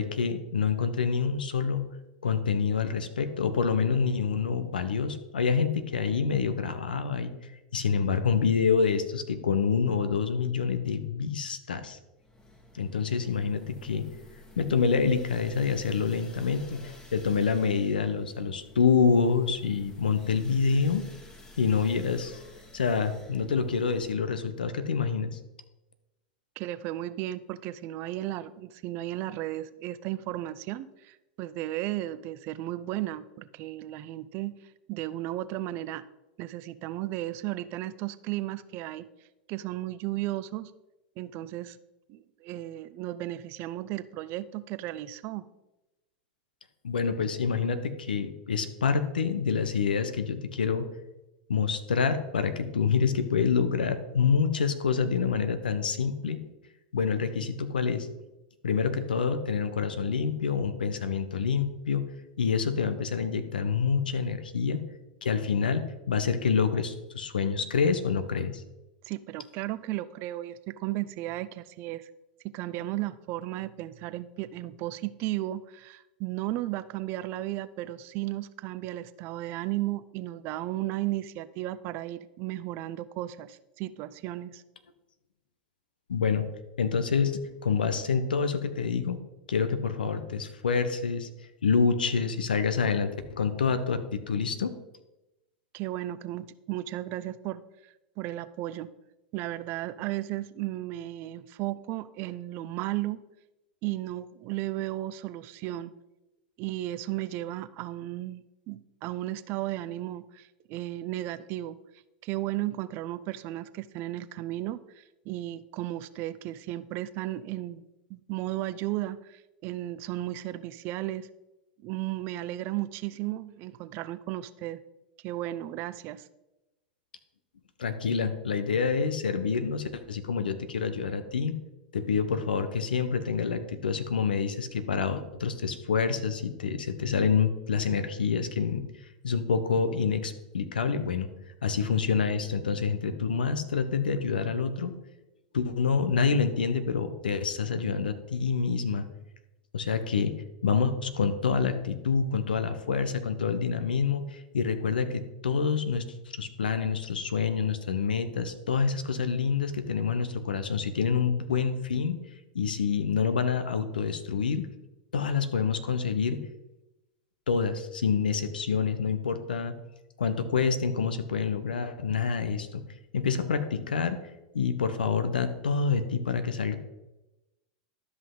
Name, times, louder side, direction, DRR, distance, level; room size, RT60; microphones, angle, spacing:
voice 1, 0.0-1.9 2.2-7.3 7.7-12.0 12.7-14.1 14.6-21.0 21.6-22.5 22.7-25.4 46.8-50.9 51.5-56.4 56.9-58.1 58.6-62.1 62.4-64.8 65.2-68.6 86.1-86.4 86.8-89.2 89.5-91.3 91.6-94.8 127.8-131.5 131.9-138.9 139.2-141.3 141.6-144.9 145.5-149.0 149.7-150.3 150.6-156.0 156.4-162.2 162.5-164.7 165.1-166.4 167.5-169.8 170.2-172.8 173.1-174.2 174.5-176.7, left 6 dB, 90° left, 11 dB, 0.8 m, -27 dB
sound 1, 12.2-24.1, left 2 dB, 15° left, 1.4 m, -52 dB
voice 2, 26.6-34.5 34.9-36.0 36.4-39.1 39.5-40.7 41.2-41.8 42.1-45.4 69.1-72.1 72.5-84.6 95.7-97.6 98.2-98.9 99.3-103.2 103.8-105.9 106.6-111.8 112.2-117.8 118.1-121.3 121.8-124.8 125.2-126.3, right 15 dB, 50° right, 15 dB, 0.5 m, -34 dB
12.5 x 5.7 x 3.8 m, 0.99 s
hypercardioid pair, 100°, 5 cm